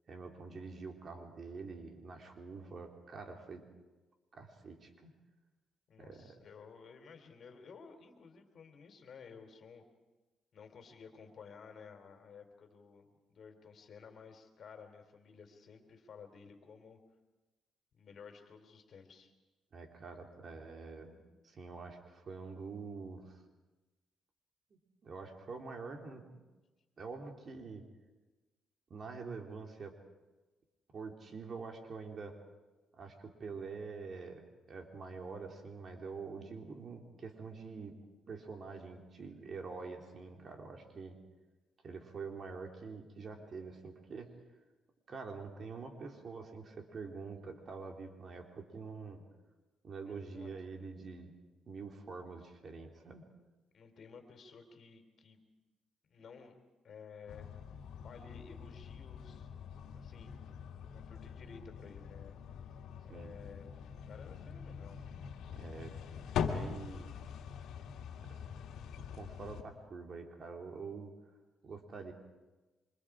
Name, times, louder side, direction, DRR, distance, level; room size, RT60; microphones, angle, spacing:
voice 1, 0.1-3.6 4.3-5.1 6.0-6.3 19.7-23.4 25.0-26.2 27.0-27.9 28.9-30.0 30.9-32.4 33.0-34.4 34.7-38.0 38.3-41.2 41.8-44.3 45.1-49.2 49.8-51.3 51.7-53.2 63.1-63.3 65.5-66.0 66.4-67.2 68.3-68.4 69.2-71.1 71.6-72.1, right 4 dB, 45° right, 3 dB, 3.6 m, -46 dB
voice 2, 5.9-9.8 10.5-17.0 17.9-19.3 50.0-50.5 53.7-55.4 56.0-56.5 56.8-57.5 58.0-59.5 59.9-60.4 60.9-62.4 63.0-63.8 64.0-65.0, left 5 dB, 55° left, 6 dB, 3.5 m, -54 dB
sound 1, 57.3-69.6, left 7 dB, 80° left, 2.2 m, -43 dB
28.5 x 25.5 x 4.9 m, 1.2 s
cardioid pair, 90°, 0 cm